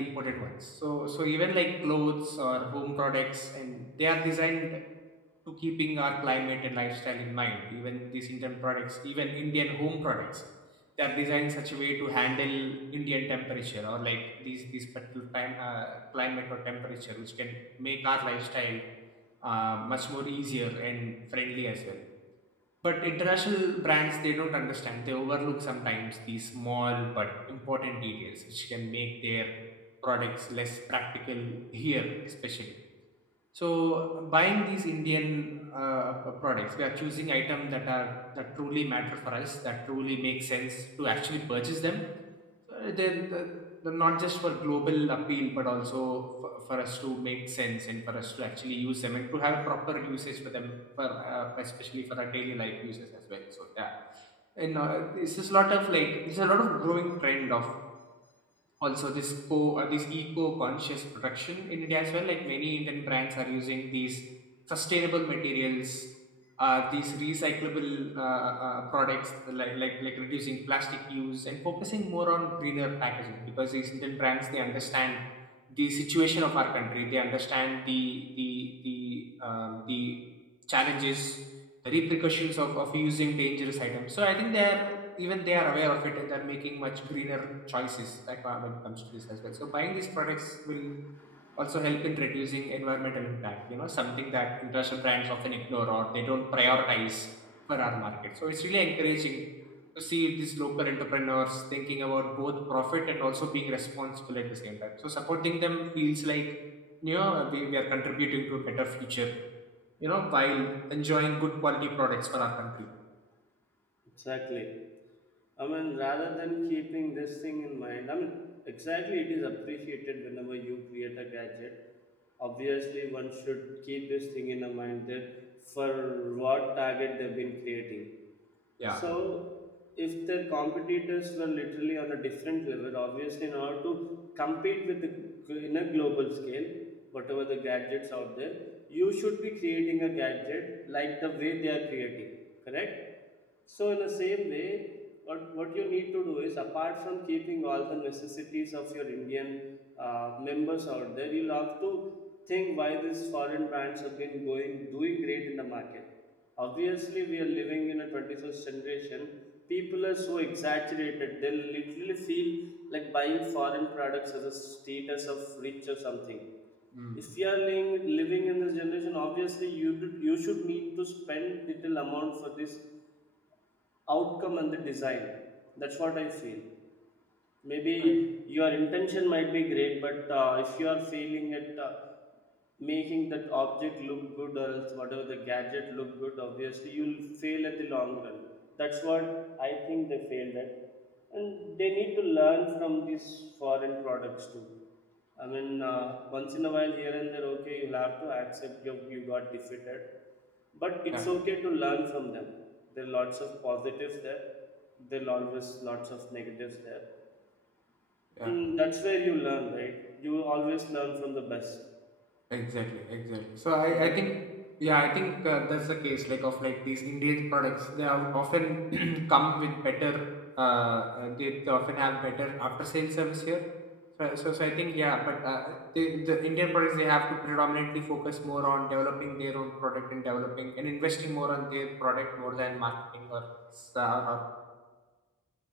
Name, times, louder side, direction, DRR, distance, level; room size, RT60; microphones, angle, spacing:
voice 1, 0.0-4.8 5.5-10.4 11.0-18.8 19.4-22.0 22.8-29.5 30.0-32.7 33.6-42.1 42.7-54.3 54.6-57.8 58.8-64.2 64.7-66.1 66.6-75.2 75.8-80.2 80.7-81.4 81.8-90.9 91.6-97.3 97.7-99.5 100.0-106.5 107.0-109.4 110.0-112.9 128.8-129.0 166.9-167.2 178.0-178.2 201.1-201.2 208.4-208.5 212.5-214.4 214.8-223.7 224.2-233.4 233.9-234.4, right 1 dB, 20° right, 2 dB, 2.0 m, -31 dB
voice 2, 89.2-89.7 91.2-91.6 97.5-97.7 114.2-114.7 115.6-118.4 118.7-121.7 122.4-125.2 125.7-128.0 128.9-129.4 130.0-134.1 134.4-136.7 137.1-138.5 138.9-142.3 142.7-142.9 143.7-144.8 145.2-149.6 150.0-152.0 152.5-156.0 156.6-159.3 159.7-162.6 162.9-166.4 167.1-172.8 174.1-175.3 175.8-176.6 177.6-178.2 178.5-181.9 182.8-188.4 188.8-189.3 189.6-190.7 191.3-194.7 195.4-200.0 200.7-202.5 202.9-204.4 205.0-207.0 208.4-211.8 213.9-214.1, left 1 dB, 10° left, -1 dB, 2.4 m, -33 dB
25.0 x 11.5 x 4.3 m, 1.3 s
head